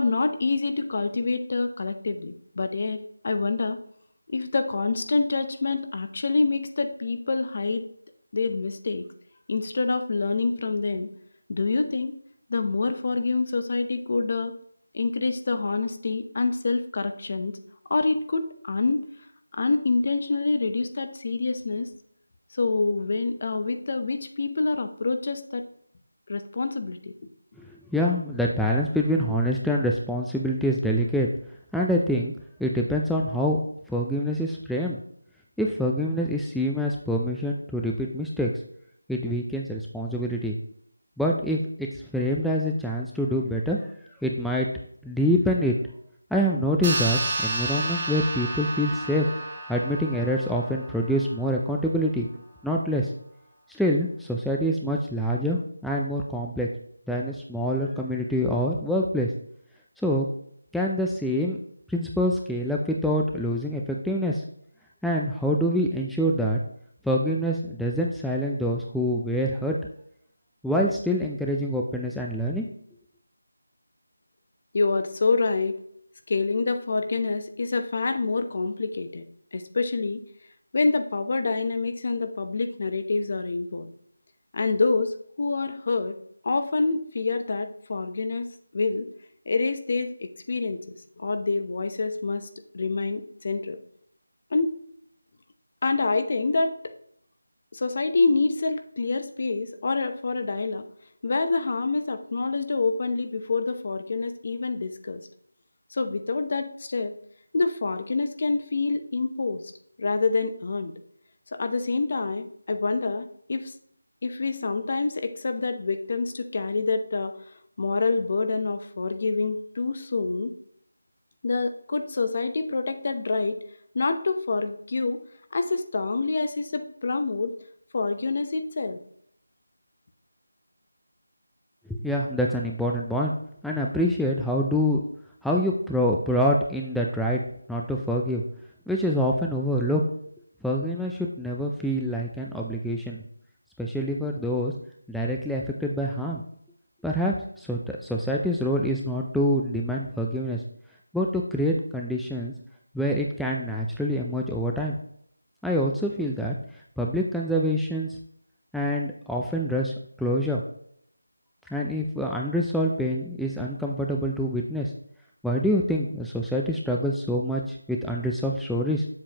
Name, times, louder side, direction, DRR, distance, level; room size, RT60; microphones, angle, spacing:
voice 1, 0.0-3.8 4.3-7.8 8.3-9.0 9.5-11.1 11.5-12.1 12.5-14.5 14.9-17.6 17.9-19.0 19.5-21.9 22.5-25.6 26.3-27.1 74.7-75.8 76.3-79.3 79.5-80.2 80.7-83.9 84.5-86.2 86.4-89.1 89.5-92.5 92.7-93.8 94.5-94.7 95.8-96.7 97.7-100.8 101.2-105.2 105.9-107.2 107.5-109.6 110.0-110.9 111.5-113.7 114.2-117.4 117.8-120.5 121.4-123.6 123.9-125.2 125.5-127.5 127.9-129.0, left 3 dB, 40° left, 8 dB, 0.7 m, -26 dB
voice 2, 27.7-31.3 31.7-32.3 32.6-33.6 33.9-35.0 35.6-38.5 39.1-40.6 41.2-43.8 44.2-44.7 45.0-45.7 46.3-49.3 49.7-52.3 52.6-53.1 53.7-56.7 57.1-59.3 60.0-60.3 60.7-61.6 61.9-64.4 65.0-66.6 67.0-69.8 70.6-72.7 131.9-133.3 133.6-135.0 135.4-137.4 137.7-138.4 138.9-140.0 140.6-143.2 143.8-144.7 145.1-146.4 147.0-150.6 151.1-152.5 152.9-155.0 155.6-156.6 157.0-158.2 158.7-159.9 160.2-160.6 161.7-164.9 165.4-169.1, equal, ahead, -3 dB, 0.3 m, -26 dB
sound 1, 46.8-51.7, right 2 dB, 20° right, 1.4 m, -31 dB
7.4 x 6.9 x 2.9 m, 0.67 s
figure-of-eight pair, 170°, 0 cm